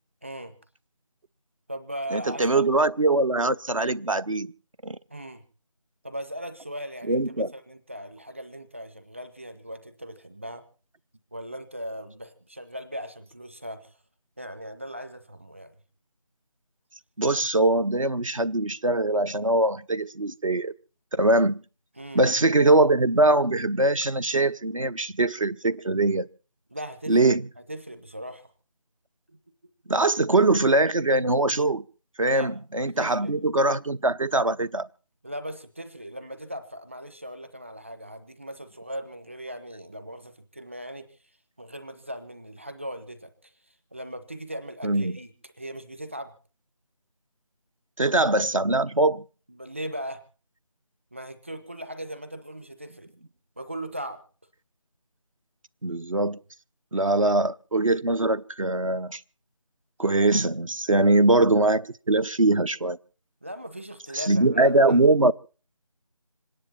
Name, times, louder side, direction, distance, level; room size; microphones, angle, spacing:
voice 1, 0.2-0.6 1.7-2.6 5.1-5.4 6.0-10.6 11.3-14.0 14.4-15.7 21.9-22.2 26.7-27.2 27.6-28.5 29.3-29.4 29.8-29.9 32.3-32.6 32.9-33.3 35.2-41.2 41.6-46.4 49.5-50.3 51.1-53.1 53.6-54.3 57.1-57.4 60.9-61.1 63.4-65.0, equal, 20° right, 1.3 m, -39 dB
voice 2, 2.1-4.5 4.8-5.0 7.1-7.5 17.2-20.7 21.1-21.6 22.1-26.3 27.1-27.4 29.9-31.8 32.2-34.9 44.8-45.1 48.0-49.2 55.8-56.4 56.9-59.2 60.0-63.0 64.1-65.3, right 2 dB, 65° right, 0.9 m, -22 dB
27.0 x 10.0 x 4.3 m
figure-of-eight pair, 180°, 19 cm